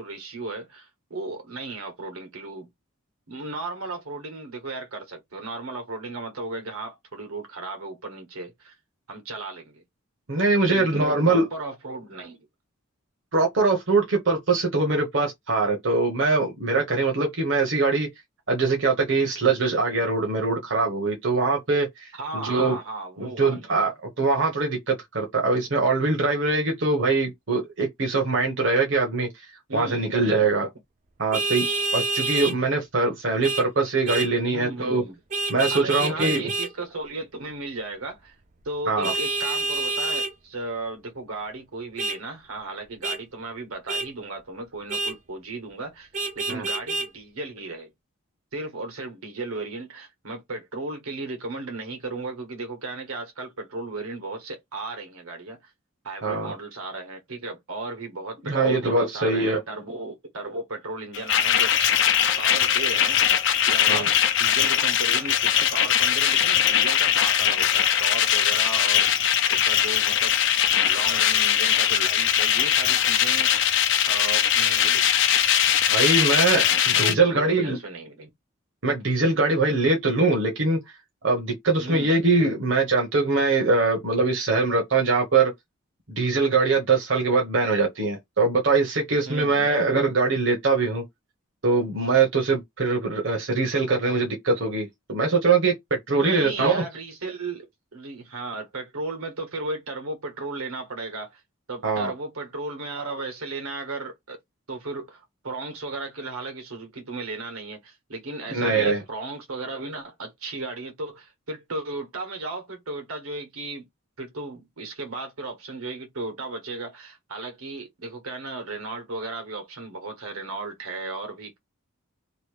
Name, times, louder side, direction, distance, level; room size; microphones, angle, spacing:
voice 1, 0.0-2.7 3.3-8.7 9.1-9.8 10.5-12.4 22.1-23.6 29.7-30.6 34.4-35.2 35.7-38.3 38.6-47.9 48.5-55.6 56.0-62.0 62.2-63.2 63.7-69.2 69.5-70.4 70.8-73.5 74.0-75.2 76.5-78.3 81.8-82.2 89.3-89.7 96.2-101.4 101.7-104.4 104.7-113.8 114.2-121.6, right 3 dB, 85° right, 1.3 m, -35 dB
voice 2, 10.3-11.5 13.3-18.1 18.5-22.8 23.2-29.3 29.7-30.7 31.2-31.6 31.9-35.0 35.5-36.4 38.9-39.1 46.5-46.6 56.2-56.5 58.4-59.6 63.9-64.1 75.9-77.8 78.8-80.8 81.2-85.5 86.1-91.0 91.6-96.8 101.8-102.1 108.5-109.0, right 3 dB, 55° right, 0.9 m, -22 dB
Vehicle horn car horn honking, 31.3-32.6 33.4-33.7 34.1-34.3 35.3-36.7 39.0-40.3 42.0-42.2 43.0-43.2 43.9-44.1 44.9-45.1 46.1-47.1, right 3 dB, 35° right, 0.5 m, -27 dB
sound 1, 61.1-77.1, left 9 dB, 55° left, 0.5 m, -21 dB
3.0 x 2.7 x 3.2 m
head